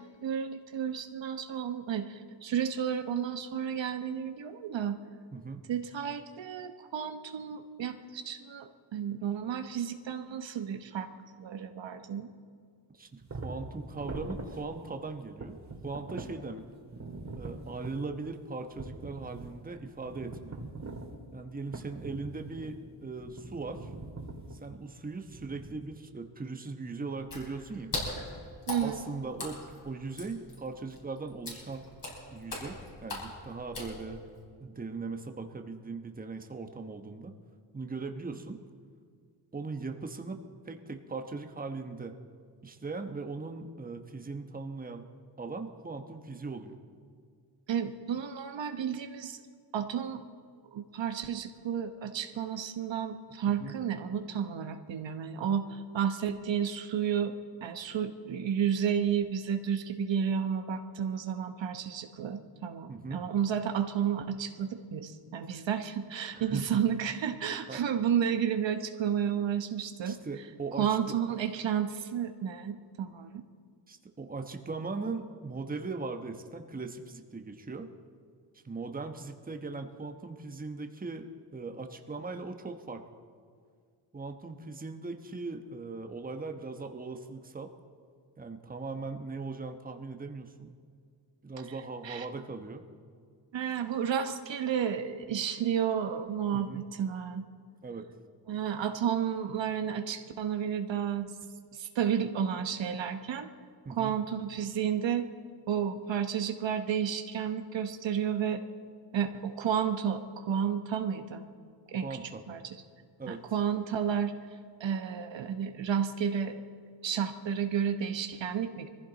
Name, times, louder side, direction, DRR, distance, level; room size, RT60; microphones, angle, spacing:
voice 1, 0.0-5.0 5.7-11.1 11.4-12.3 28.7-29.0 47.7-49.4 49.7-50.2 50.7-57.3 57.6-70.2 70.8-73.4 92.0-92.2 93.5-97.4 98.5-101.3 101.7-103.5 104.0-105.3 105.7-108.6 109.1-111.4 111.9-112.1 112.5-112.6 113.3-114.3 114.8-116.6 117.0-118.9, right 8 dB, 65° right, 7 dB, 1.1 m, -32 dB
voice 2, 5.3-5.6 12.9-15.6 15.8-16.7 17.3-20.6 21.3-23.9 24.5-28.0 28.8-31.8 32.3-34.2 34.6-37.3 37.7-38.6 39.5-40.4 40.6-42.1 42.6-45.0 45.4-46.8 53.5-53.8 62.9-63.2 65.5-65.6 66.3-66.8 67.7-67.8 70.0-71.2 73.9-77.9 78.6-83.0 84.1-87.7 88.4-90.7 91.4-92.8 96.5-96.9 97.8-98.1 103.8-104.1 112.0-112.4 113.2-113.4, right 3 dB, 20° right, 5 dB, 1.1 m, -39 dB
Creaking Floorboard Edited, 13.2-14.6 14.9-15.0 15.3-16.3 16.9-17.9 18.2-18.4 18.7-19.5 19.8-21.1 21.7-22.7 23.2-24.6 25.3-25.7, right 3 dB, 35° right, 2.3 m, -42 dB
Water / Splash splatter, 27.2-34.4, left 2 dB, 45° left, 4.7 m, -41 dB
21.5 x 15.0 x 4.0 m, 2.1 s
cardioid pair, 90°, 47 cm